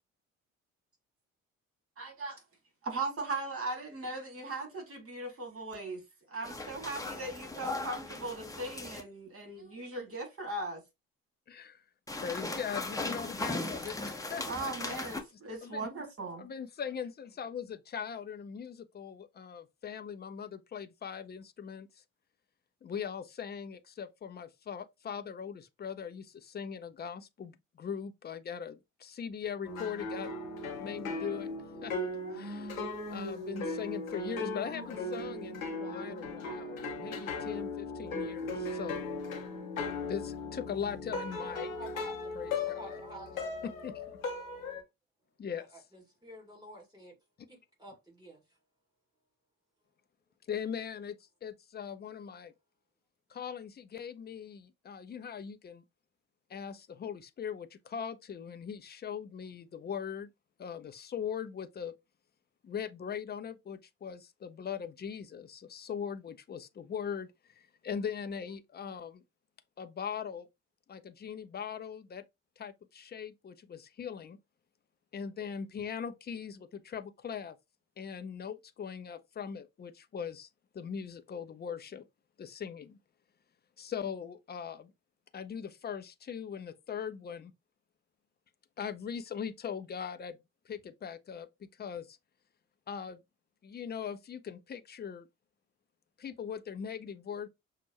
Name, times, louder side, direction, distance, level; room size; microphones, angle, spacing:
voice 1, 2.0-2.4 2.8-10.8 14.5-16.5, right 2 dB, 35° right, 2.0 m, -38 dB
sound 1, 6.4-9.0 12.1-15.2, left 2 dB, 10° left, 1.0 m, -38 dB
voice 2, 11.5-11.8 12.2-15.0 15.6-15.9 16.4-22.0 22.8-30.3 30.8-31.5 31.8-31.9 32.3-32.8 33.1-39.1 40.0-41.7 42.4-43.0 43.6-44.2 45.4-45.6 50.5-52.5 53.3-55.8 56.5-60.3 60.6-61.9 62.6-69.2 69.8-70.5 70.9-72.2 72.6-74.4 75.1-77.6 78.0-80.5 80.7-82.0 82.4-83.0 83.8-84.9 85.3-87.5 88.8-90.4 90.6-92.2 92.9-93.2 93.6-95.3 96.2-97.5, left 7 dB, 25° left, 0.6 m, -40 dB
sound 2, 29.6-44.8, left 3 dB, 85° left, 0.8 m, -37 dB
voice 3, 41.5-42.3 42.8-43.5 45.6-47.2 47.5-48.6, right 1 dB, 10° right, 2.2 m, -50 dB
6.0 x 2.3 x 2.9 m
figure-of-eight pair, 45°, 40 cm